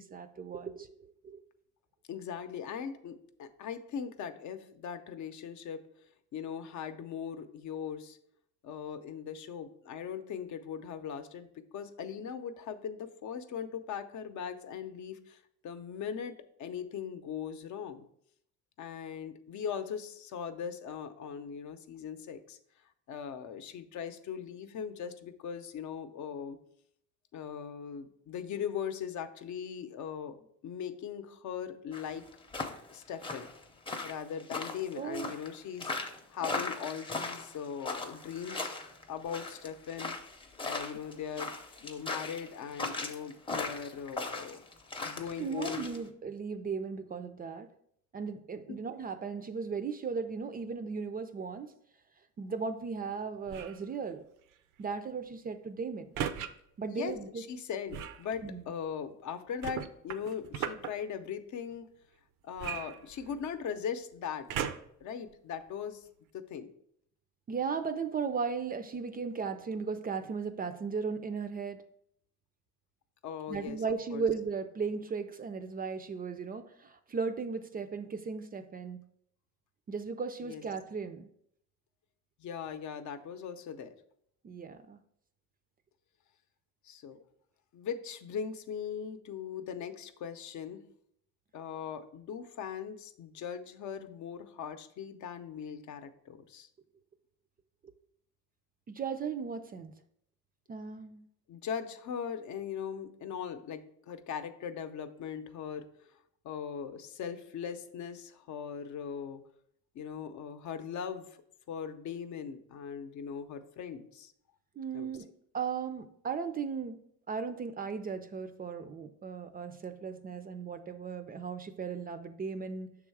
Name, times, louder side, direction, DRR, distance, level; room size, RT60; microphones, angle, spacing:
voice 1, 0.0-1.4 35.0-35.4 45.4-47.7 48.1-51.7 52.4-54.2 54.8-56.1 56.8-57.4 58.4-58.7 67.5-71.9 73.5-79.0 79.9-81.3 84.4-85.0 98.9-99.9 100.7-101.2 114.8-115.3 115.5-117.0 117.3-122.9, right 5 dB, 30° right, 10 dB, 0.3 m, -36 dB
voice 2, 2.1-5.8 6.3-8.2 8.6-16.3 16.6-18.0 18.8-22.6 23.1-26.6 27.3-32.3 32.9-33.5 34.0-35.9 36.3-38.7 39.1-40.2 40.6-41.5 41.8-44.7 45.0-45.9 48.7-48.8 56.9-61.9 62.4-64.5 65.0-66.1 66.3-66.7 73.2-73.8 74.1-74.3 80.4-80.6 82.4-83.9 86.8-87.2 87.7-90.8 91.5-96.7 101.5-105.9 106.4-109.4 109.9-111.4 111.7-114.3 114.9-115.1, left 7 dB, 65° left, 9 dB, 0.6 m, -39 dB
sound 1, 31.9-46.0, left 3 dB, 15° left, 0.6 m, -38 dB
sound 2, 53.5-53.9 56.2-56.5 57.9-58.2 59.6-60.9 62.6-63.6 64.5-65.0 65.7-65.8, right 9 dB, 80° right, 0.6 m, -36 dB
6.3 x 3.6 x 4.6 m, 0.69 s
cardioid pair, 130°, 32 cm